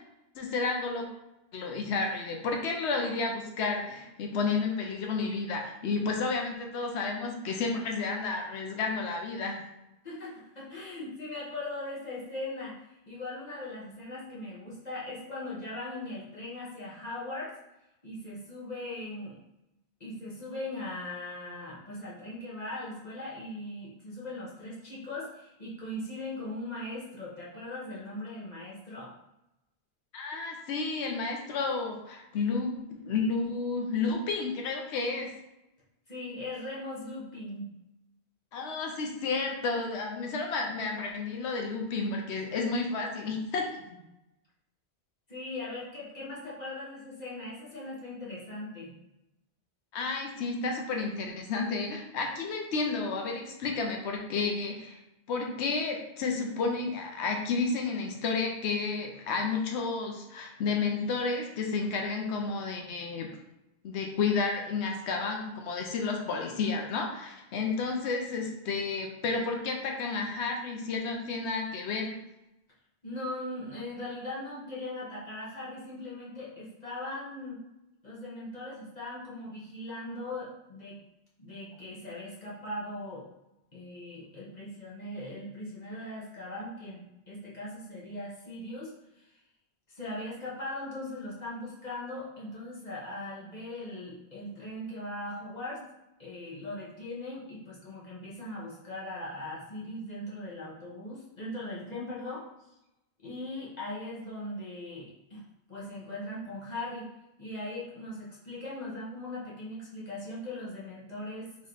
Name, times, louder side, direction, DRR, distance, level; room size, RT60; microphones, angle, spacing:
voice 1, 0.3-1.1 1.5-9.6 30.1-35.3 38.5-43.8 49.9-55.0 55.3-63.3 63.8-72.1, left 4 dB, 90° left, 2 dB, 0.9 m, -31 dB
voice 2, 10.0-12.8 13.0-17.5 18.0-19.4 20.0-29.1 36.1-37.7 45.3-48.9 73.0-77.6 78.0-81.0 81.4-83.3 83.7-89.2 89.9-95.8 96.2-102.4 103.2-105.4 105.7-107.1 107.4-111.5, left 1 dB, 40° left, -7 dB, 1.2 m, -39 dB
3.1 x 3.1 x 3.9 m, 0.91 s
omnidirectional pair, 1.1 m